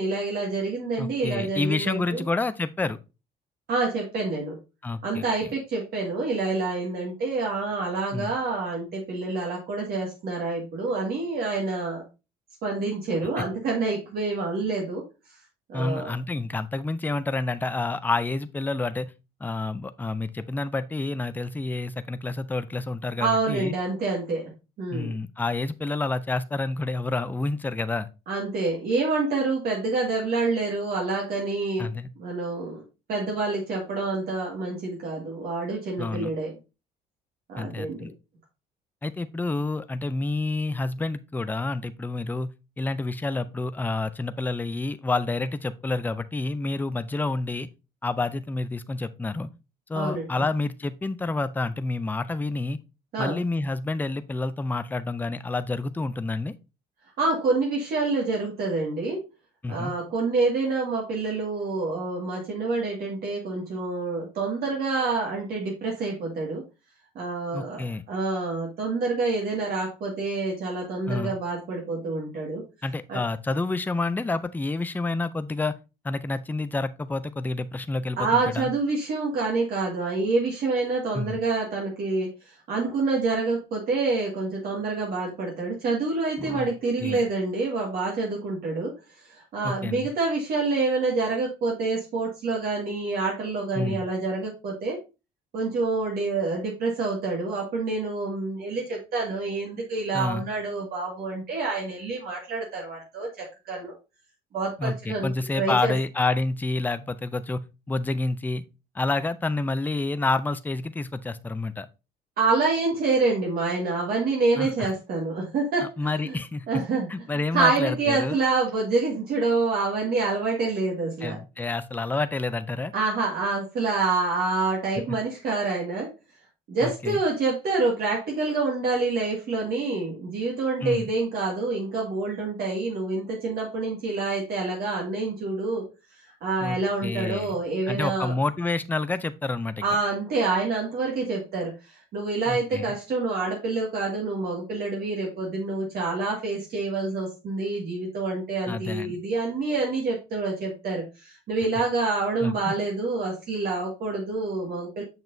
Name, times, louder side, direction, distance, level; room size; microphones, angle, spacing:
voice 1, 0.0-2.2 3.7-4.6 5.0-12.0 12.6-15.0 15.7-16.1 23.2-24.4 24.8-25.1 28.3-31.9 32.2-32.8 33.1-36.5 37.5-38.0 49.9-50.5 53.1-53.4 57.2-59.2 59.7-66.6 67.2-72.6 73.1-73.2 78.2-82.3 82.7-88.9 89.3-95.0 95.5-103.9 104.5-106.0 112.4-116.4 116.7-117.1 117.5-121.4 122.9-126.1 126.7-135.9 136.4-138.3 139.8-155.0, right 3 dB, 65° right, 2.0 m, -27 dB
voice 2, 1.0-3.0 4.8-5.2 8.1-8.3 15.7-19.1 19.4-23.7 24.9-28.1 31.8-32.1 36.0-36.3 37.6-38.1 39.0-42.5 42.8-47.7 48.0-49.5 49.9-52.8 53.2-56.5 59.6-59.9 67.5-68.0 71.1-71.3 72.8-75.7 76.0-78.7 81.1-81.4 86.4-86.7 87.0-87.2 89.6-90.1 93.8-94.0 100.1-100.4 104.8-107.6 107.9-108.6 108.9-111.9 114.6-114.9 115.8-116.8 117.1-118.4 121.2-122.9 126.8-127.2 130.8-131.1 136.6-137.6 137.9-139.8 142.5-142.9 148.7-149.2 152.4-152.7, left 3 dB, 10° left, 0.5 m, -29 dB
6.9 x 5.9 x 2.7 m
cardioid pair, 110°, 17 cm